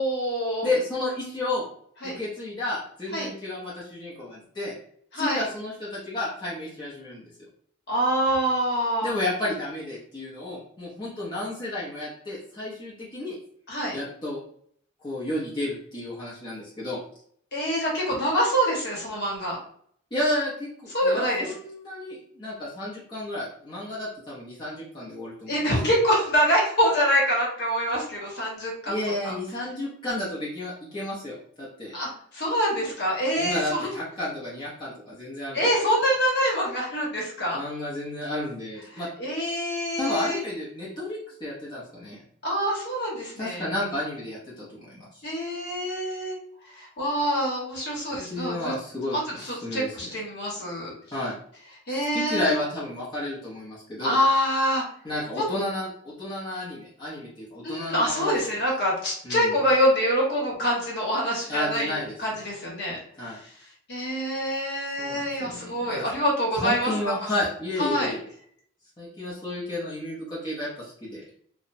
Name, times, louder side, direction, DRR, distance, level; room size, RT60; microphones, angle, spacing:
voice 1, 0.0-0.7 2.0-2.2 3.1-3.3 5.1-5.5 7.9-9.1 13.7-14.0 17.5-19.6 20.9-21.5 25.5-29.0 29.2-29.3 31.9-33.9 35.5-37.6 38.9-40.4 42.4-43.7 45.2-46.4 46.6-48.7 49.1-50.9 51.9-52.6 54.0-54.8 57.6-63.5 63.9-67.1 67.8-68.1, equal, 55° left, -3 dB, 0.9 m, -25 dB
voice 2, 0.6-1.7 2.0-4.8 5.1-7.2 9.0-13.4 13.9-14.4 15.0-17.0 20.1-25.6 28.9-31.9 33.4-35.6 37.5-39.1 40.0-42.2 43.4-45.2 48.3-50.1 51.1-51.3 51.9-54.2 55.0-58.4 59.2-59.5 61.5-62.4 63.2-63.4 65.0-66.0 66.6-68.2 69.0-71.2, left 1 dB, 20° left, -8 dB, 0.6 m, -32 dB
2.8 x 2.1 x 2.5 m, 0.63 s
head